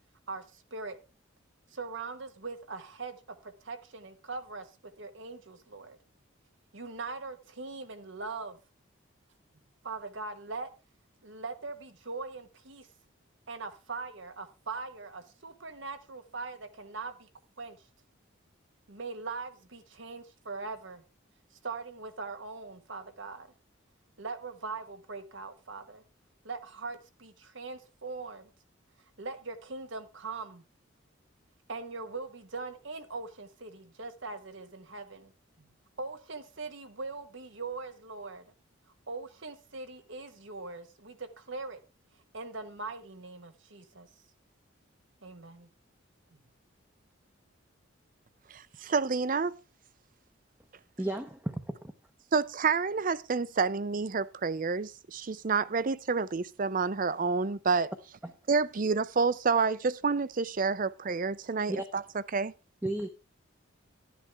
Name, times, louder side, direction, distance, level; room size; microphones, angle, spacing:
voice 1, 0.3-1.0 1.7-6.0 6.7-8.6 9.8-10.7 11.2-12.9 13.5-17.3 17.6-17.8 18.9-21.0 21.6-23.5 24.2-26.0 26.4-28.5 29.2-30.6 31.7-35.3 35.6-35.7 36.0-38.5 39.1-41.8 42.3-44.2 45.2-45.7 46.3-46.4 48.8-48.9, right 3 dB, 65° right, 1.2 m, -41 dB
voice 2, 48.5-49.5 52.3-57.9 58.5-62.0 62.3-62.5, right 4 dB, 40° right, 0.5 m, -29 dB
voice 3, 51.0-51.8 58.2-58.4 61.7-61.8 62.8-63.1, right 1 dB, 10° right, 0.7 m, -33 dB
12.5 x 10.0 x 3.4 m
head